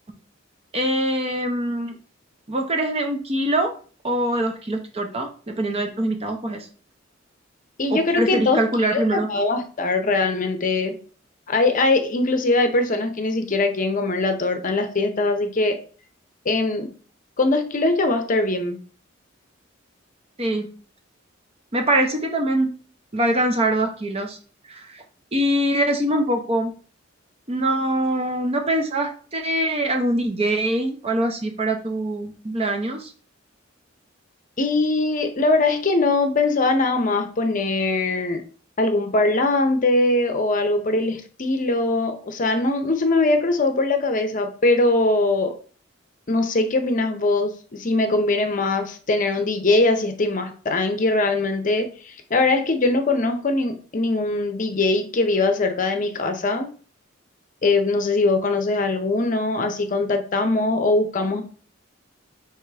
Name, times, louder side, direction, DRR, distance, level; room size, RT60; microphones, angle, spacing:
voice 1, 0.7-1.9 2.5-3.7 4.0-6.7 7.9-9.3 20.4-20.7 21.7-22.7 23.1-24.4 24.7-25.0 25.3-26.7 27.5-33.1, right 1 dB, 30° right, 4 dB, 0.7 m, -23 dB
voice 2, 7.8-8.6 8.9-11.0 11.5-15.8 16.4-16.9 17.4-18.8 34.6-38.4 38.8-45.5 46.3-56.7 57.6-61.4, left 2 dB, 40° left, 6 dB, 0.7 m, -21 dB
3.5 x 3.0 x 4.8 m, 0.40 s
head